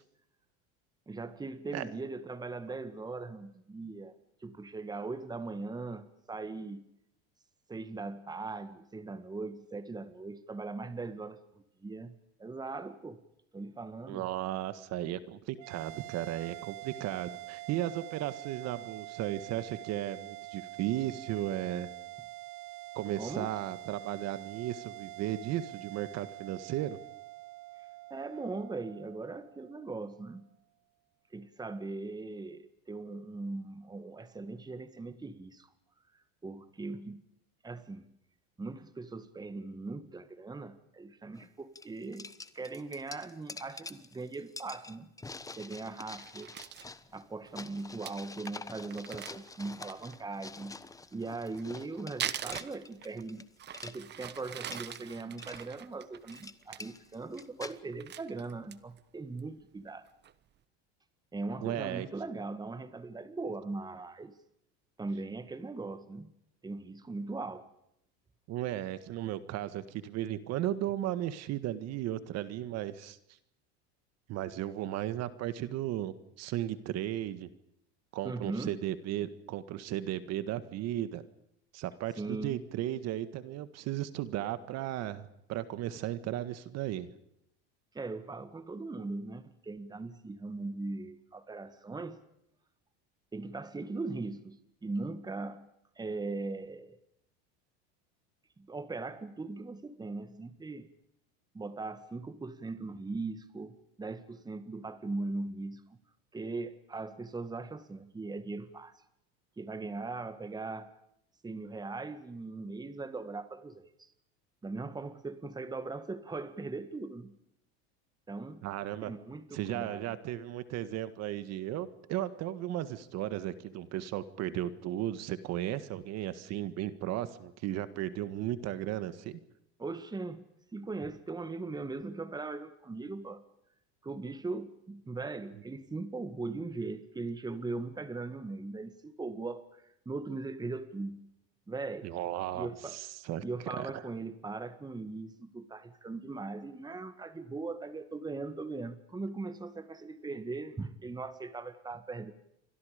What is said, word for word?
Já tive, teve É, dia de eu trabalhar dez horas no dia, tipo, chegar oito da manhã, sair seis da tarde, seis da noite, sete da noite, trabalhar mais de dez horas por dia. Pesado, pô. Tô lhe falando. nossa, aí é complicado, cara, aí é complicado. E as operações na bolsa aí, você acha que é muito difícil, é Como? começar a trabalhar nisso, viver disso, de mercado financeiro? É bom, velho. Agora é aquele negócio, né? Tem que saber ter um, um- um excelente gerenciamento de risco. Porque o que, assim, muitas pessoas perdem muita grana é justamente porque querem ganhar, din- acha que ganha dinheiro fácil, né? Quer ganhar rápido, aposta muito alto, não faz as operações com muita alavancagem. E aí o resultado é que perde. Você tem a projeção de você ganhar muita grana, mas você também arriscando, você pode perder muita grana, né? Então tem que ter muito cuidado. É uma coisa muito É, legal, dá uma rentabilidade boa, mas também é aquele negócio, né? Tem um risco muito alto. não é, que no meu caso aqui, de vez em quando eu dou uma mexida ali, outra ali, mas, mas eu vou mais na parte do swing trade, compro um Uhum, C D B, compro o C D B da vida. Essa parte do day sim. trade aí também eu preciso estudar para para começar a entrar nisso daí. É, eu falo com todo mundo, né? Quem está nesse ramo de operações tem que estar ciente dos riscos e nunca é, operar com tudo que você tem, né? Sempre botar cinco por cento no risco, dez por cento do patrimônio no risco, porque as pessoas acham assim, que é dinheiro fácil, que vai ganhar, vai pegar cem mil reais e em um mês vai dobrar para duzentos. Da mesma forma que você consegue dobrar, você pode perder tudo, né? Então, tem que ter Caramba, muito você já, já cuidado. teve muito exemplo aí de. Eu, eu até ouvi umas histórias aqui de um pessoal que perdeu tudo. Você conhece alguém assim, bem próximo, que já perdeu muita grana assim? Oxe, se conhece, tem um amigo meu mesmo que operava junto comigo, pô. Que o bicho, velho, ele se empolgou de um jeito que ele chegou, ganhou muita grana no mês. Aí ele se empolgou, no outro mês ele perdeu tudo. Velho, e eu, fa- Nossa, e eu falava com cara. ele, para com isso, tu tá arriscando demais. Ele, não, tá de boa, tá, tô ganhando, tô ganhando. Quando ele começou a sequência de perder, ele não aceitava que tava perdendo.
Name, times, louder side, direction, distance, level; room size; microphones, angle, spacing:
voice 1, 1.1-4.1 4.4-6.9 7.7-11.4 11.8-13.2 13.5-14.2 23.1-23.5 28.1-30.5 31.3-35.7 36.4-37.2 37.6-38.1 38.6-42.3 42.5-45.1 45.6-46.5 47.1-50.8 51.1-53.5 53.8-60.1 61.3-64.3 65.0-66.3 66.6-67.7 78.2-78.8 82.2-82.6 87.9-92.2 93.3-95.6 96.0-97.0 98.6-100.9 101.5-105.8 106.3-108.9 109.6-110.9 111.4-114.1 114.6-117.3 118.3-118.6 119.0-120.1 129.8-130.4 130.7-133.4 134.0-139.6 140.0-141.3 141.7-142.1 142.5-143.0 143.4-152.3, right 3 dB, 10° right, 1.8 m, -39 dB
voice 2, 14.1-21.9 22.9-27.0 61.6-62.1 68.5-73.2 74.3-77.5 78.1-81.2 81.7-87.1 118.6-119.1 119.5-129.4 142.0-144.0, right 13 dB, 55° right, 1.7 m, -35 dB
sound 1, 15.6-30.2, right 21 dB, 70° right, 1.0 m, -46 dB
sound 2, 41.4-41.5 41.8-53.4 53.7-54.0 54.4-55.0 55.4-55.6 56.2-57.8, left 3 dB, 10° left, 1.2 m, -47 dB
Crumpling crinkling, 46.2-46.9 47.5-47.6 47.8-47.9 48.1-48.2 48.4-48.6 48.9-50.1 51.3-53.2 53.6-56.8 57.2-57.5 57.7-59.0 59.4-59.5 59.9-60.3, right 10 dB, 35° right, 1.2 m, -42 dB
29.5 x 25.0 x 5.2 m
supercardioid pair, 120°, 32 cm